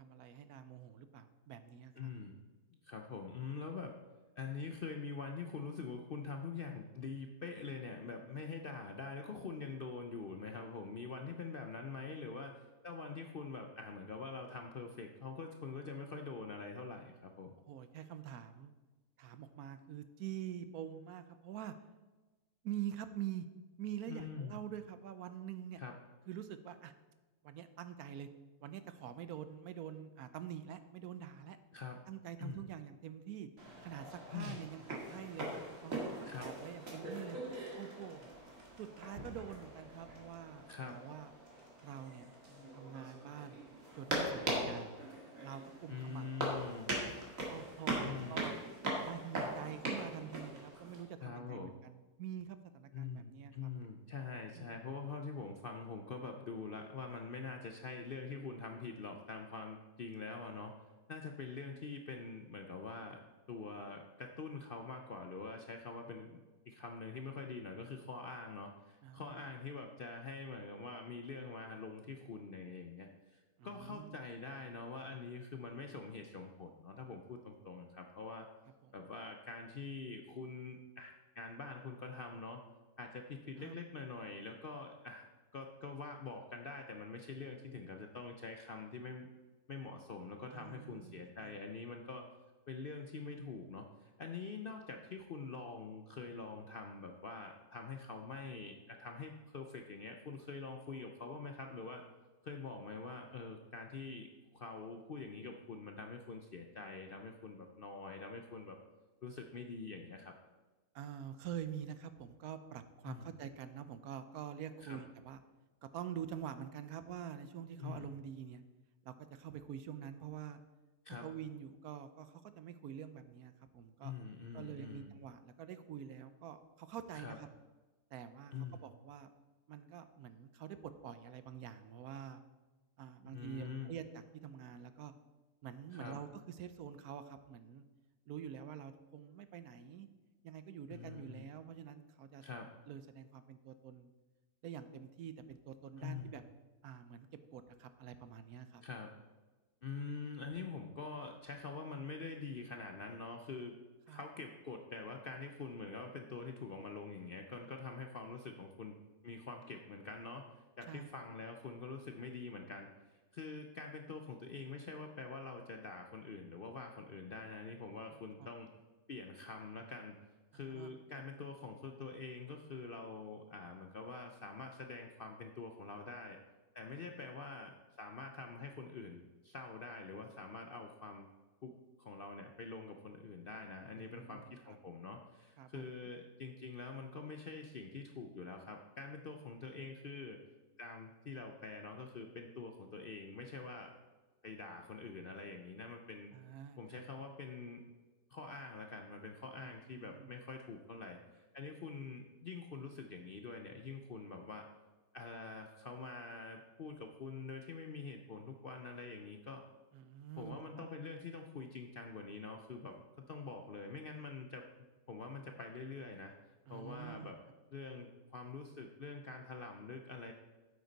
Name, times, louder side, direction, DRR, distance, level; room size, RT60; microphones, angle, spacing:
voice 1, 0.0-2.1 17.7-18.7 19.2-21.7 22.6-23.5 23.8-25.8 26.3-26.9 27.4-28.3 28.6-31.6 32.1-33.5 33.8-35.5 35.8-37.4 37.8-38.3 38.8-41.3 41.8-42.3 42.7-43.6 43.9-45.0 45.4-46.3 46.9-47.0 47.5-48.5 49.0-53.5 54.5-54.8 69.0-69.5 73.6-74.2 78.8-78.9 83.6-83.8 90.5-91.6 110.9-115.4 115.8-118.6 119.0-120.6 121.2-124.1 124.5-127.5 128.1-129.3 129.7-132.4 133.0-135.1 135.6-137.8 138.3-140.1 140.4-142.5 142.9-144.1 144.6-146.4 146.8-147.3 147.5-148.8 154.1-154.2 160.9-161.1 170.5-170.9 184.0-184.8 185.6-185.9 196.3-197.0 199.6-200.4 209.9-210.9 216.7-217.3, right 9 dB, 75° right, 11 dB, 1.1 m, -46 dB
voice 2, 2.0-2.4 2.8-3.9 4.4-17.5 24.1-24.6 25.8-26.0 31.7-32.0 32.4-32.6 34.3-34.6 36.2-36.5 40.7-41.0 45.9-46.9 48.0-48.5 51.2-51.7 52.9-60.8 61.1-63.2 63.5-78.5 78.9-82.6 83.0-85.2 85.5-89.3 89.7-92.3 92.7-102.0 102.4-108.8 109.2-110.3 113.0-113.3 114.8-115.0 117.8-118.1 121.0-121.3 124.0-125.1 127.1-127.4 128.5-128.8 133.2-133.9 135.9-136.2 140.9-141.5 142.4-142.7 146.0-146.3 148.8-149.1 149.8-153.8 154.1-159.0 159.2-168.7 169.1-170.2 170.5-176.4 176.7-181.3 181.6-190.4 190.8-193.9 194.4-196.3 196.8-197.8 198.3-204.7 205.1-209.6 210.4-214.7 215.1-216.3 216.7-217.4 217.7-220.3, left 4 dB, 55° left, 4 dB, 0.6 m, -45 dB
sound 1, 33.6-51.0, right 1 dB, 60° right, 2.3 m, -42 dB
9.4 x 8.1 x 4.0 m, 1.2 s
omnidirectional pair, 1.6 m